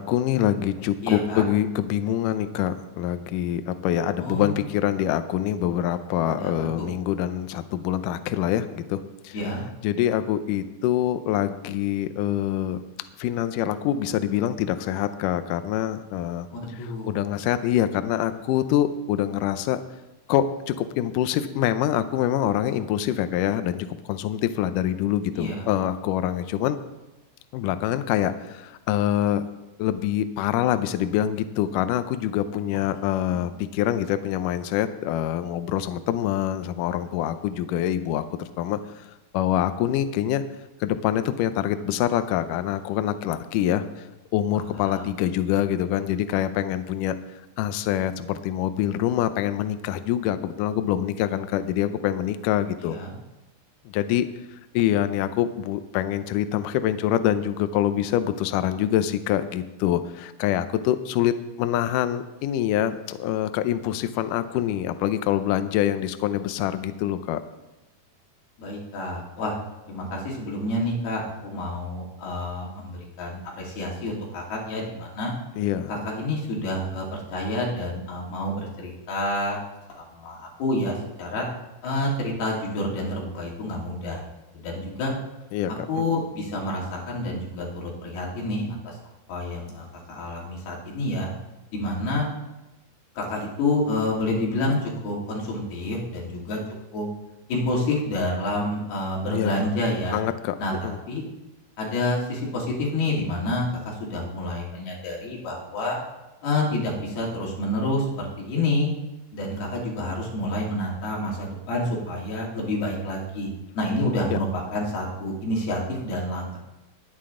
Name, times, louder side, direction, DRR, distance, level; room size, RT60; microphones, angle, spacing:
voice 1, 0.0-9.4 9.8-12.8 13.2-16.5 16.8-19.8 20.3-26.8 27.5-29.4 29.8-38.8 39.3-40.4 40.8-43.9 44.3-47.2 47.6-53.0 53.9-54.3 54.7-67.4 75.6-75.9 85.5-85.7 86.0-86.1 99.3-99.7 100.1-100.6 100.8-101.0 114.3-114.4, left 11 dB, 90° left, 10 dB, 1.8 m, -25 dB
voice 2, 1.0-1.4 4.2-4.5 6.3-6.5 6.8-6.9 9.3-9.6 16.5-17.1 25.3-25.7 33.3-33.5 44.7-45.0 52.8-53.1 68.6-69.5 69.9-75.3 75.9-79.6 79.9-81.5 81.8-84.2 84.5-85.1 85.9-89.0 89.3-91.3 91.7-92.3 93.2-96.6 96.9-97.1 97.5-100.2 100.6-101.2 101.8-106.0 106.4-108.9 109.3-113.5 113.7-116.6, left 1 dB, 70° left, -3 dB, 4.4 m, -28 dB
20.5 x 9.6 x 3.8 m, 1.0 s
omnidirectional pair, 4.7 m